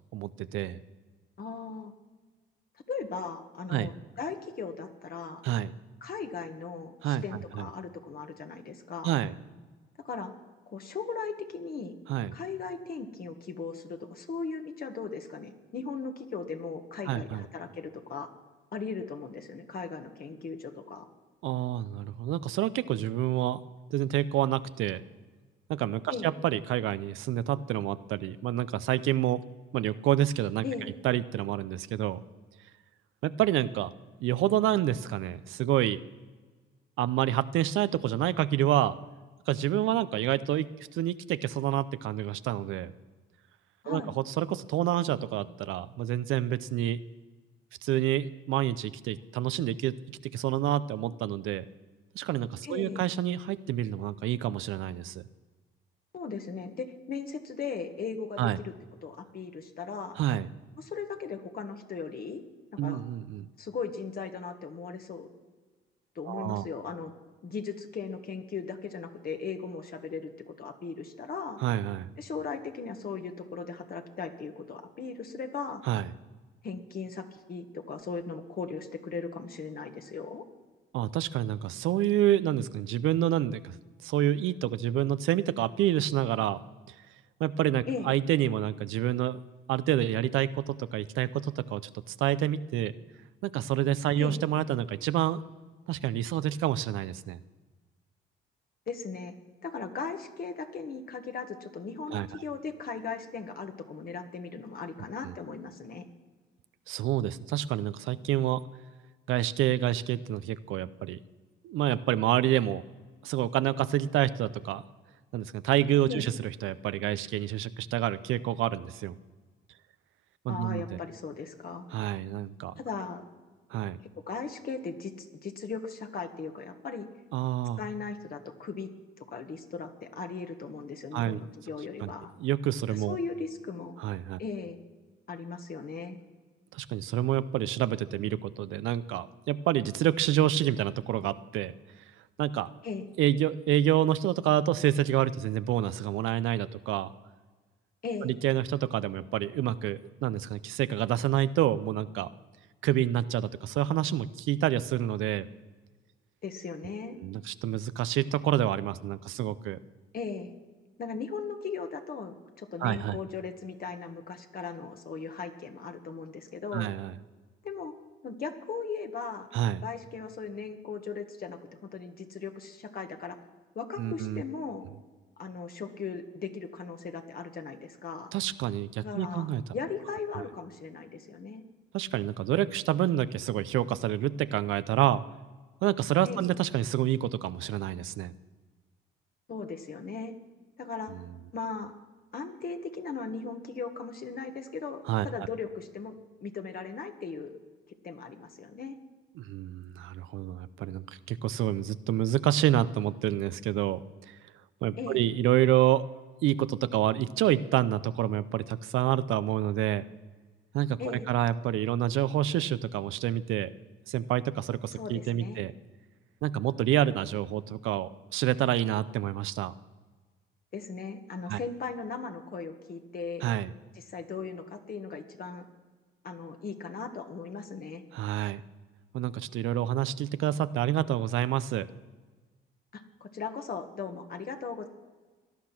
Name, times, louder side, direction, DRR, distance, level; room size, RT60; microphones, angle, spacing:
voice 1, 0.1-0.8 3.7-3.9 5.4-5.7 7.0-7.2 7.6-7.7 9.0-9.3 12.1-12.4 17.1-17.5 21.4-23.6 23.9-25.0 25.7-29.4 29.7-30.6 31.0-32.2 33.2-33.9 34.2-36.0 37.0-39.0 39.5-42.9 43.9-47.0 47.8-50.0 50.2-51.6 52.1-55.2 58.4-58.6 60.2-60.5 62.8-63.5 66.3-66.7 71.6-72.1 75.8-76.1 80.9-83.8 84.0-86.6 87.4-89.4 89.7-91.8 92.1-92.9 93.4-95.4 95.9-97.4 102.1-102.3 105.2-105.3 106.9-108.6 109.3-111.2 111.6-112.8 113.2-114.8 115.3-119.2 120.4-121.0 121.9-122.7 123.7-124.0 127.3-127.8 131.1-131.4 132.0-132.1 132.4-133.2 134.0-134.4 136.7-141.7 142.4-142.7 143.2-147.1 148.2-152.3 152.8-155.5 157.2-159.8 162.8-163.2 166.7-167.1 169.5-169.8 174.0-174.4 178.3-179.6 181.9-185.2 185.8-188.3 191.1-191.2 195.1-195.3 199.4-204.0 204.3-204.4 204.8-206.0 206.4-210.0 210.7-213.7 214.1-215.7 216.4-219.7 221.5-221.6 223.4-223.7 228.1-228.6 229.1-231.9, right 12 dB, 85° right, 15 dB, 0.6 m, -28 dB
voice 2, 1.4-1.9 2.9-5.4 6.0-9.2 10.0-10.3 10.7-11.9 12.3-18.3 18.7-21.1 26.1-26.3 30.6-30.9 43.8-44.1 52.6-53.0 56.1-58.7 59.0-60.2 60.8-62.4 62.8-63.0 63.6-65.3 66.1-67.1 67.4-70.3 70.6-71.6 72.2-75.8 76.6-80.4 87.9-88.1 94.2-94.4 98.9-99.3 99.6-106.0 116.1-116.3 120.5-121.9 122.8-123.2 124.3-127.1 127.8-128.9 129.2-132.3 132.9-133.9 134.4-134.8 135.3-136.2 142.8-143.0 148.0-148.3 156.4-157.2 160.1-160.5 161.0-166.9 167.6-167.9 168.2-169.5 169.8-171.6 171.9-173.4 173.7-174.8 175.4-178.3 179.0-179.5 179.7-181.6 186.2-186.5 189.5-190.3 190.8-191.1 191.5-191.9 192.3-197.6 198.0-199.0 205.0-205.3 211.0-211.3 214.9-215.6 220.7-223.4 224.0-225.6 226.2-228.0 232.9-234.9, left 5 dB, 50° left, 6 dB, 1.6 m, -38 dB
18.0 x 11.5 x 6.0 m, 1.3 s
cardioid pair, 90°, 20 cm